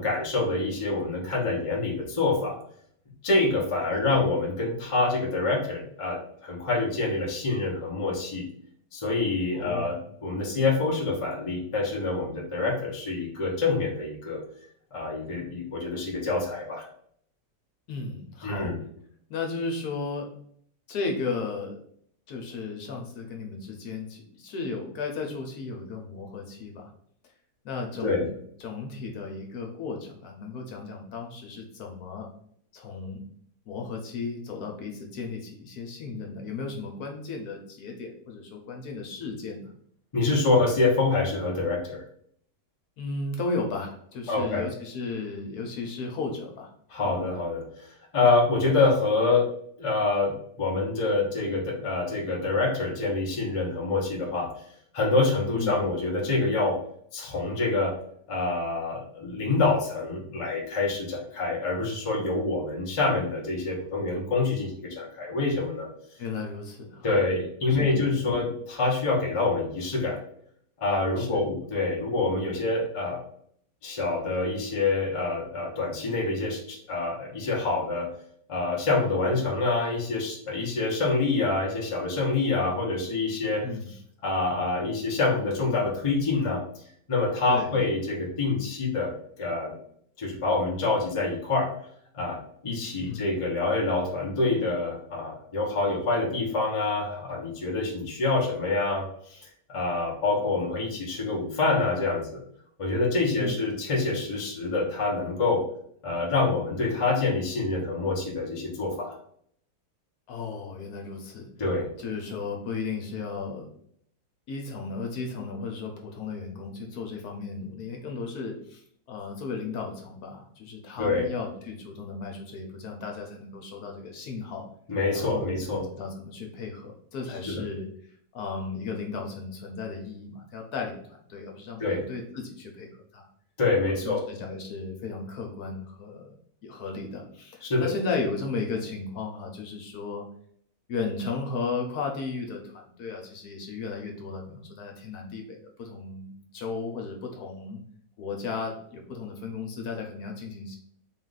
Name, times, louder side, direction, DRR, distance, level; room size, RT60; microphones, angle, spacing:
voice 1, 0.0-2.6 3.2-8.4 8.9-14.4 14.9-16.9 18.4-18.8 28.0-28.3 40.1-42.0 44.3-44.7 46.9-47.9 48.1-49.5 49.8-54.5 54.9-56.8 57.1-57.9 58.3-65.9 67.0-70.2 70.8-73.2 73.8-78.1 78.5-83.6 84.2-86.6 87.1-89.7 90.2-91.7 92.1-102.4 102.8-105.6 106.0-109.1 111.6-111.9 121.0-121.3 124.9-125.8 127.5-127.6 131.8-132.1 133.6-134.2 137.6-137.9, left 3 dB, 30° left, -2 dB, 0.6 m, -26 dB
voice 2, 3.9-4.2 9.5-10.0 17.9-18.7 19.3-20.3 20.9-21.8 22.3-26.9 27.6-32.3 32.7-33.2 33.7-39.7 43.0-46.7 47.0-47.2 55.6-55.9 66.2-67.3 67.7-68.3 71.2-71.5 83.6-83.9 87.5-87.7 93.0-93.3 103.4-103.6 110.3-111.5 112.0-113.7 114.5-118.8 119.1-124.7 125.1-127.9 128.3-133.3 133.9-136.3 136.6-140.2 140.9-147.8 148.2-150.8, left 4 dB, 70° left, 1 dB, 1.2 m, -35 dB
3.9 x 2.4 x 3.9 m, 0.65 s
omnidirectional pair, 1.8 m